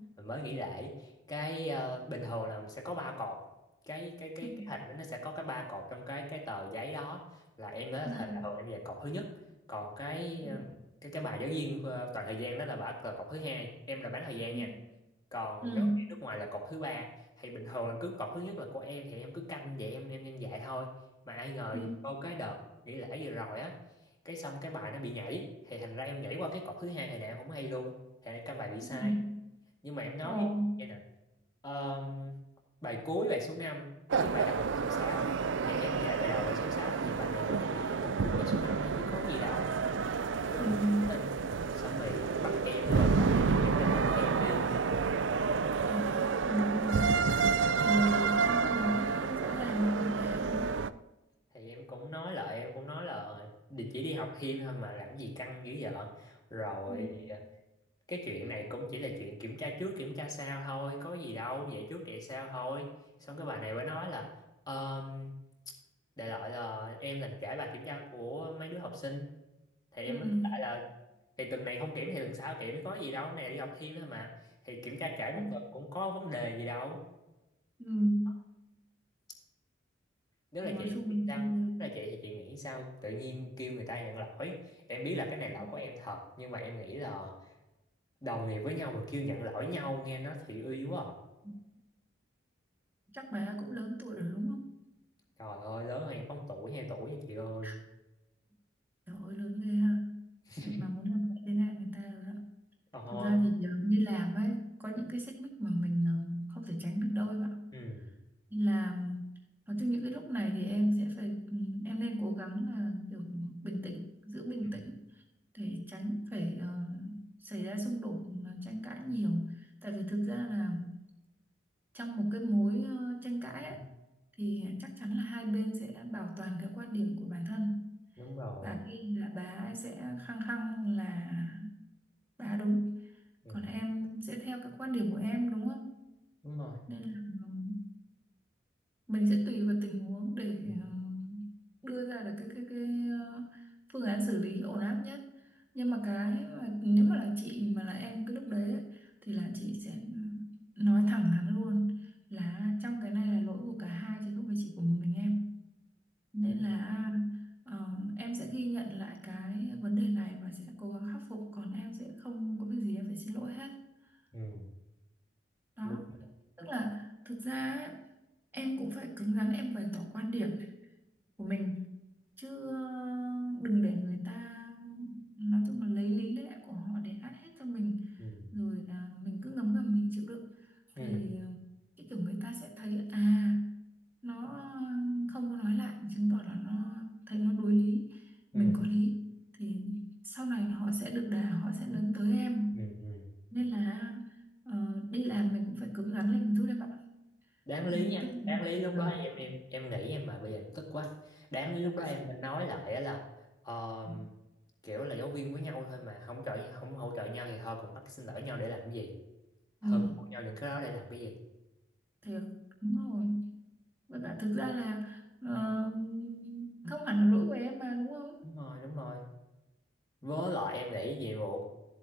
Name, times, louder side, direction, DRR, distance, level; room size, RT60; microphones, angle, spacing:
voice 1, 0.2-3.4 3.8-9.3 9.7-10.7 11.0-14.7 15.3-15.9 16.2-17.1 17.4-20.9 21.3-22.6 22.9-23.8 24.2-28.0 28.2-29.1 29.8-30.5 30.8-31.0 31.6-32.4 32.8-35.3 35.6-39.7 40.3-40.8 41.1-41.3 41.7-44.7 51.5-57.4 58.1-62.9 63.2-64.3 64.7-65.4 66.2-69.3 69.9-70.8 71.4-74.3 74.6-77.0 80.5-80.9 81.3-81.4 81.8-87.5 88.2-91.1 95.4-97.8 100.5-100.9 102.9-103.4 107.7-108.1 123.7-123.8 128.2-128.8 133.4-133.6 136.4-136.8 164.3-164.7 165.8-166.0 178.2-178.5 181.0-181.2 188.5-188.7 192.7-193.3 197.7-203.2 203.6-204.3 204.8-209.1 209.8-210.0 210.3-211.4 218.4-219.2 220.2-221.6, left 1 dB, 20° left, 1 dB, 2.0 m, -39 dB
voice 2, 8.0-8.4 10.4-10.6 14.5-14.6 15.6-15.9 21.7-21.9 28.9-29.3 30.2-30.7 40.6-41.1 45.9-47.2 47.8-50.8 56.9-57.1 70.1-70.5 75.3-75.5 77.8-78.4 80.6-81.9 93.1-94.7 97.6-97.8 99.1-100.2 100.6-102.4 103.1-107.6 108.5-109.3 109.7-115.0 115.5-121.0 121.9-123.8 124.4-127.9 128.6-131.8 132.4-133.0 133.5-135.9 136.9-137.9 139.1-141.5 141.8-145.3 145.7-150.5 150.8-155.6 156.3-163.8 165.8-166.2 166.6-168.0 168.5-170.7 171.4-172.0 172.4-178.2 178.5-180.5 181.0-181.6 182.0-183.7 184.2-188.2 188.5-189.2 189.6-192.8 193.5-194.4 194.7-197.1 197.9-198.6 198.9-199.1 204.0-204.2 209.8-210.2 212.2-213.5 214.1-218.4, right 1 dB, 10° right, 0 dB, 1.8 m, -34 dB
sound 1, 34.1-50.9, right 5 dB, 70° right, 0.5 m, -30 dB
14.0 x 8.1 x 2.8 m, 0.96 s
head